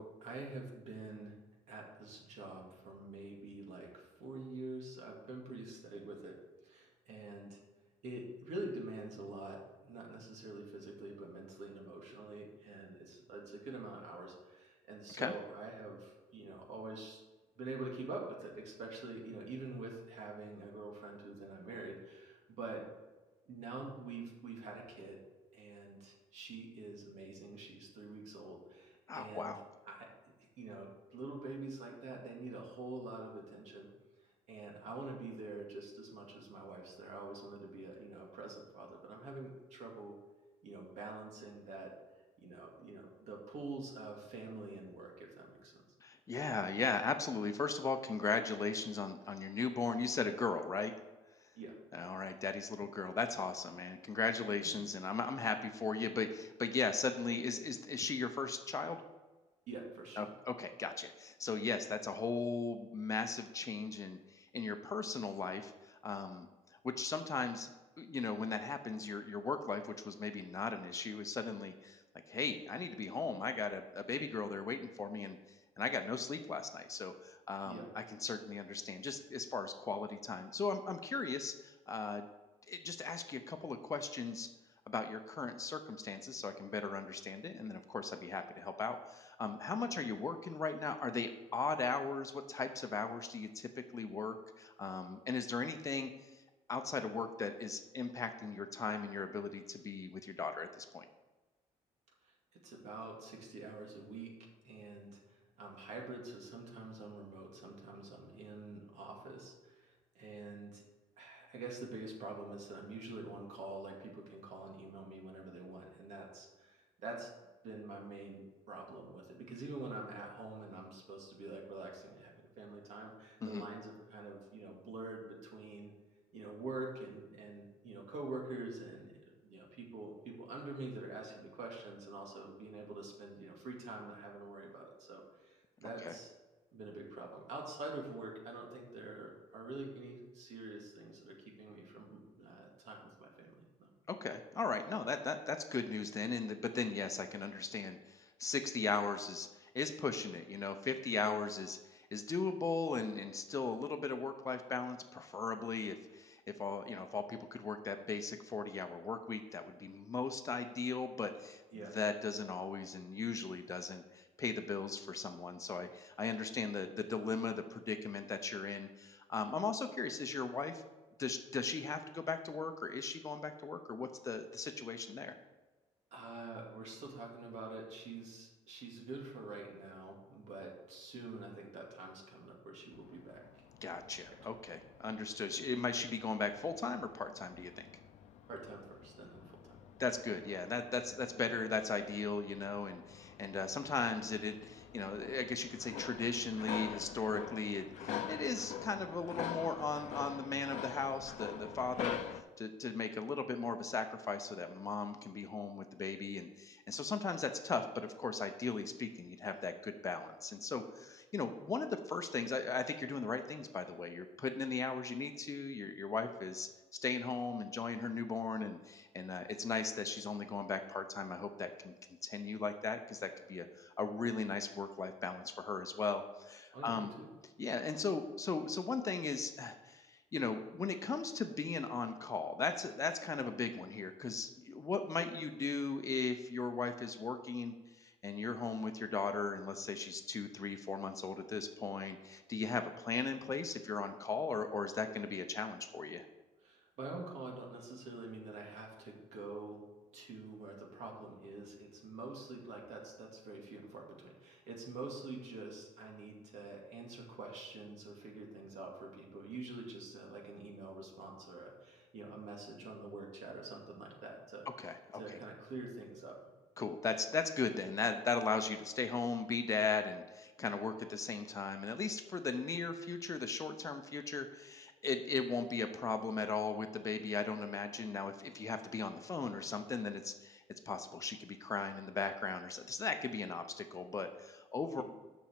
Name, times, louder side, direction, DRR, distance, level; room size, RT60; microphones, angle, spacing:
voice 1, 0.0-1.4 1.7-6.4 6.6-7.6 8.0-17.2 17.6-22.8 23.5-25.2 25.5-30.1 30.4-33.9 34.5-40.2 40.6-41.9 42.4-45.8 51.5-51.8 54.7-54.8 59.7-60.3 77.6-77.9 102.2-102.3 102.6-104.3 104.6-110.8 111.2-117.3 117.6-125.9 126.3-136.3 136.7-143.9 161.7-161.9 176.1-183.6 184.3-184.4 188.5-189.8 226.7-227.3 246.6-249.8 250.1-264.7 265.2-266.4, right 3 dB, 80° right, 1 dB, 2.3 m, -47 dB
voice 2, 29.1-29.6 46.0-50.9 51.9-59.0 60.2-66.5 66.8-67.7 68.0-72.0 72.3-75.4 75.8-82.3 82.7-84.5 84.9-96.1 96.7-101.1 123.4-123.6 136.0-136.2 144.1-170.8 171.2-175.4 183.8-187.9 190.0-216.7 217.0-221.9 222.2-227.1 227.6-246.3 264.8-265.2 266.8-285.0, left 4 dB, 25° left, 8 dB, 0.6 m, -38 dB
sound 1, 182.9-202.4, left 10 dB, 75° left, 0.5 m, -46 dB
7.3 x 6.1 x 7.4 m, 1.2 s
cardioid pair, 160°, 12 cm